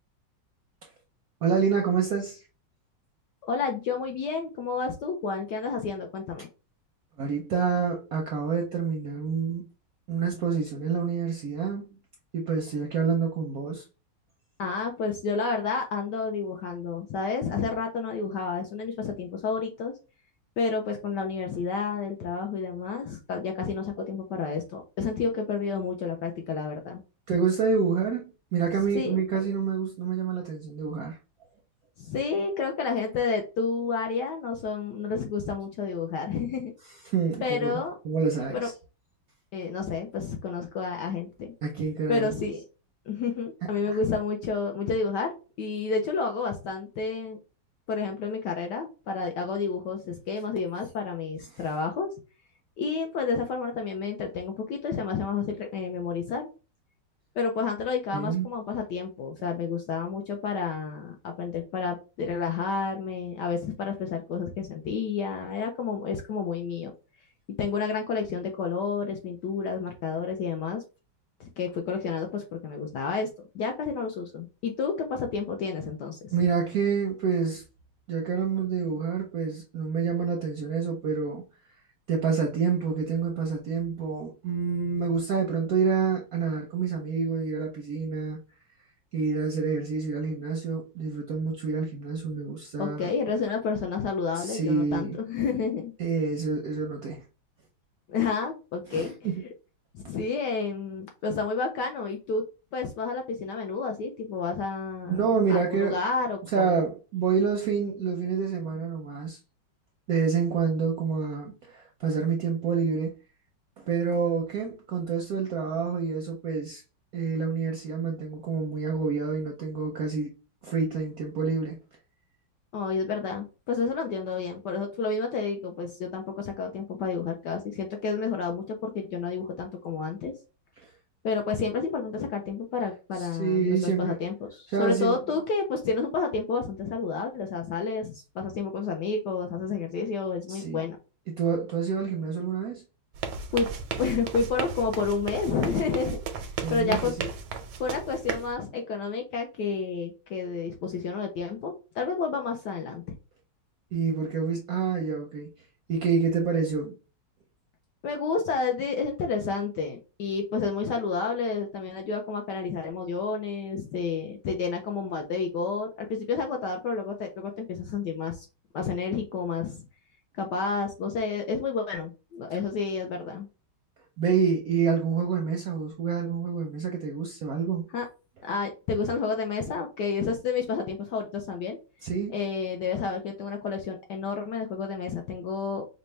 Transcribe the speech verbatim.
Hola Lina, ¿cómo estás? Hola, yo muy bien. ¿Cómo vas tú, Juan? ¿Qué andas haciendo? Cuéntame. Ahorita acabo de terminar un- una exposición en la universidad y pues estoy aquí hablando con vos. Ah, pues yo la verdad ando dibujando, ¿sabes? Hace rato no dibujaba, es uno de mis pasatiempos favoritos, pero pues con la universidad, el trabajo y demás, ca- ya casi no saco tiempo para esto. He sentido que he perdido mucho la práctica, la verdad. ¿Te gusta dibujar? Mira que a mí, a Sí, mí casi no me gusta, no me llama la atención dibujar. sí, creo que la gente de tu área no son, no les gusta mucho dibujar, ¿Cómo, pero, cómo lo pero sabes? eh, no sé, pues conozco a, a gente. ¿A quién Pero sí, conoces? a mí me gusta mucho, mucho dibujar y de hecho lo hago bastante, por ejemplo, en mi carrera, para, hago dibujos, esquemas y demás para mis trabajos y pues de esa forma también me entretengo un poquito y se me hace más fácil eh, memorizar. Pero pues antes lo dedicaba más como Sí. a un pasatiempo, o sea, me gustaba mucho para aprender, para relajarme, a veces para expresar cosas que sentía, era como, es como muy mío. Y tengo una gran colección de colores, pinturas, marcadores y demás que fui coleccionando pues porque me gustaba esto. Ya casi no los uso. ¿Y tú qué pasatiempo tienes entonces? Mira que pues ya que hablamos de dibujar, pues no me llama la atención eso, pero de pasatiempo, ¿qué tengo de pasatiempo? Mm, me gusta de pronto ir a, a nadar con mis amigos, ir a la piscina, ir a hacer ejercicio, ir al gimnasio. Disfruto mucho ir al gimnasio, me Ok, gusta. eres una persona saludable, yo no tanto. Sí, eh, eso, eso noté. Ajá, ok. Sí, em, pues está muy bacano. ¿Y tú pues vas a la piscina a menudo así? Tipo, ¿vas a, No, a mira algún que, lugar o o cómo? sea, voy los, fin, los fines de semana nomás, de vez en cuando, como a pasar mi tiempo libre. Pero que con todo esto del trabajo y eso, pues eh, la universidad me mantengo como muy agobiado y no tengo casi free time, tiempo libre. Ay, es verdad. Pues eso lo entiendo bien. Por eso tú lo mismo te digo, pues yo tampoco he sacado tiempo para dibujar casi. Siento que he mejorado mucho porque yo no dibujo tanto como antes. Pero pues siempre es importante sacar tiempo para, para Sí, nuestros siempre. O pasatiempos. sea, Sobre todo sí, tú que pues tienes un pasatiempo bastante saludable. O sea, sales, pasas tiempo con tus amigos, haces ejercicio, es muy sí. bueno. ¿Y tú, tú has ido al gimnasio alguna vez? Fui, fui por, como por un mes. Pero ya fue, Mm, fue una cuestión más económica que, que de disposición o de tiempo. Tal vez vuelva más adelante. ¿Y por qué fuiste? Ah, ya, ok. ¿Y qué, y qué te pareció? Me gusta, es, de- es interesante y pues es muy saludable, también ayuda como a canalizar emociones, te, te llena como más de vigor. Al principio es agotador, pero luego te, luego te empiezas a sentir más, más enérgico, más capaz, no sé, es muy bueno, eso sí es verdad. Ve, ¿y, y algún juego de mesa? ¿Vos jugás algún juego de mesa que te guste o algo? Ja, ah, ¿te gustan los juegos de mesa? Ok, eso es de mis pasatiempos favoritos también. Sí. Eh, debes saber que yo tengo una colección enorme de juegos de mesa. Tengo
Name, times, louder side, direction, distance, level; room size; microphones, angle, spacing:
voice 1, 1.4-2.4 7.2-9.6 10.1-11.8 12.3-13.8 24.0-24.1 27.3-28.2 28.5-31.2 37.0-37.8 38.0-38.7 41.6-42.4 43.9-44.0 58.1-58.5 76.3-77.6 78.1-81.4 82.1-88.4 89.1-93.1 94.3-95.2 96.0-97.2 98.9-99.3 105.1-106.0 106.5-109.4 110.1-113.1 113.8-116.8 117.1-120.3 120.6-121.7 133.2-134.2 134.7-135.2 140.5-140.8 141.4-142.8 146.6-147.3 153.9-155.5 155.9-156.9 174.2-177.9 182.0-182.4, right 5 dB, 70° right, 0.9 m, -27 dB
voice 2, 3.5-6.5 14.6-19.9 20.6-27.0 28.9-29.2 32.0-36.7 37.4-37.9 38.5-38.7 39.5-41.5 42.1-42.6 43.1-47.4 47.9-52.1 52.8-56.5 57.3-66.9 67.6-70.8 71.4-73.3 73.5-76.3 92.8-95.9 98.1-99.1 99.9-102.4 102.7-106.8 122.7-130.3 131.2-141.0 143.5-143.7 144.0-147.1 147.8-153.1 158.0-168.5 168.7-169.8 170.3-173.5 177.9-178.0 178.4-181.8 182.3-185.8, left 5 dB, 70° left, 1.0 m, -30 dB
sound 1, 143.1-148.5, right 6 dB, 90° right, 1.5 m, -35 dB
5.2 x 2.2 x 3.2 m
omnidirectional pair, 2.2 m